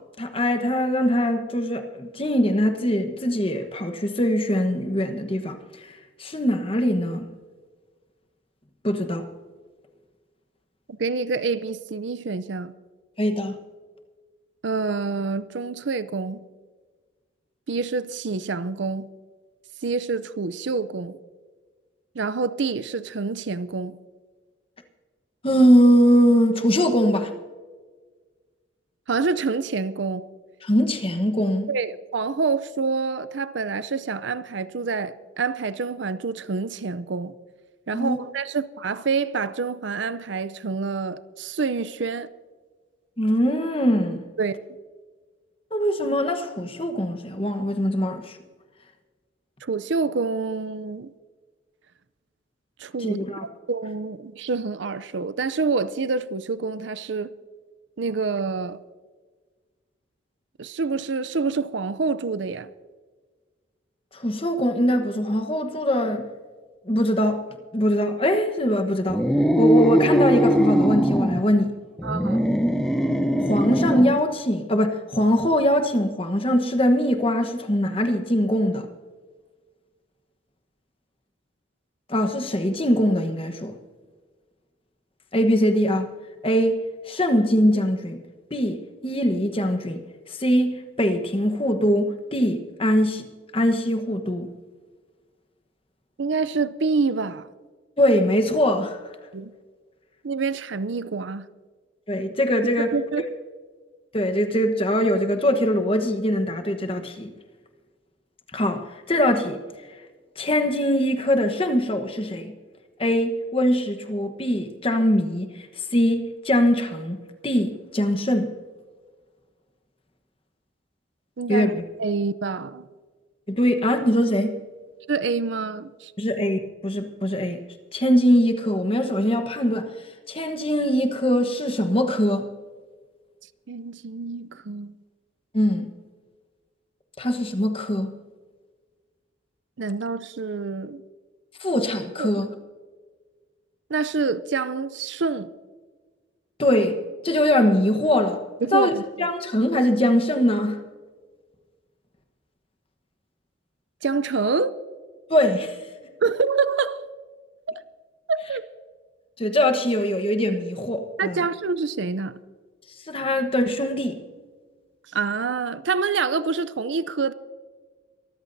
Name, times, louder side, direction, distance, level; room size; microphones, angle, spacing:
voice 1, 0.2-5.9 6.2-7.3 8.8-9.3 13.2-13.6 25.4-27.3 30.6-31.7 37.9-38.2 43.2-44.2 45.7-48.4 53.0-53.4 64.1-66.3 66.9-67.4 67.7-69.2 69.6-71.8 73.4-78.9 82.1-83.7 85.3-86.1 86.4-88.2 88.5-90.0 90.3-93.3 93.5-94.5 98.0-99.0 102.1-102.9 104.1-107.3 108.5-109.6 110.4-112.5 113.0-117.2 117.4-118.5 121.5-121.8 123.5-124.6 126.2-127.6 127.9-129.9 130.3-132.5 135.5-135.9 137.2-138.1 141.6-142.5 146.6-147.0 147.2-148.4 148.7-148.9 149.2-150.8 155.3-155.8 159.4-161.4 163.1-164.2, equal, 30° left, 1.1 m, -22 dB
voice 2, 11.0-12.7 14.6-16.4 17.7-19.1 19.8-21.2 22.2-24.0 29.1-30.3 31.7-37.3 37.9-42.3 44.4-44.6 49.6-51.1 52.8-53.2 53.7-57.3 58.0-58.8 60.6-62.7 72.0-72.5 96.2-97.5 99.3-99.5 100.2-101.5 102.8-103.2 121.4-121.7 122.0-122.9 125.1-126.1 133.7-134.9 139.8-141.0 142.2-142.3 143.9-145.5 148.6-149.3 154.0-154.7 156.2-157.1 158.3-158.7 161.2-162.3 165.1-167.3, right 4 dB, 75° right, 0.5 m, -27 dB
sound 1, 69.1-71.4 72.0-74.2, equal, ahead, 0.7 m, -20 dB
23.5 x 14.0 x 2.7 m
head